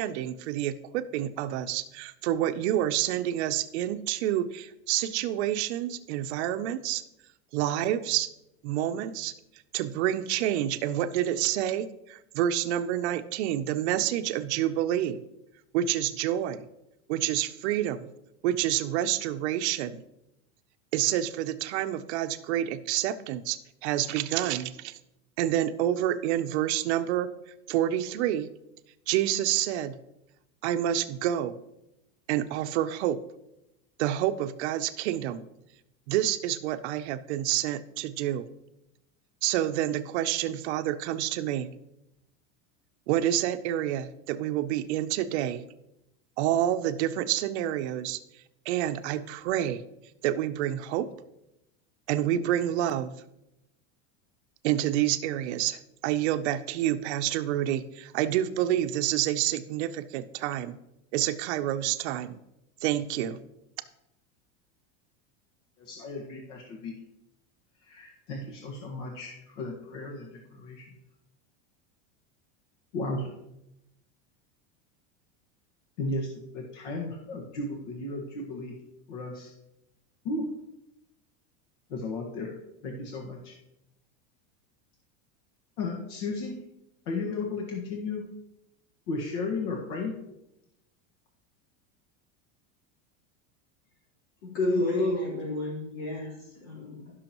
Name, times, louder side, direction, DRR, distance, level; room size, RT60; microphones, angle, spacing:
voice 1, 0.0-7.0 7.5-8.3 8.6-9.3 9.7-15.2 15.7-16.6 17.1-18.1 18.4-20.0 20.9-25.0 25.4-27.3 27.7-28.5 29.1-29.9 30.6-31.6 32.3-33.2 34.0-35.4 36.1-38.5 39.4-41.7 43.1-45.6 46.4-48.2 48.7-49.8 50.2-51.1 52.1-53.1 54.6-60.8 61.1-62.4 62.8-63.4, right 12 dB, 65° right, 11 dB, 0.7 m, -28 dB
voice 2, 65.8-67.0 67.8-70.8 72.9-73.3 76.0-76.3 76.5-78.7 79.1-79.5 80.2-80.5 81.9-82.5 82.8-83.5 85.8-86.6 87.1-88.2 89.1-90.2, left 3 dB, 80° left, -1 dB, 1.7 m, -34 dB
voice 3, 94.4-97.1, left 2 dB, 60° left, -6 dB, 3.9 m, -30 dB
16.0 x 6.2 x 3.0 m, 0.88 s
supercardioid pair, 180°, 35 cm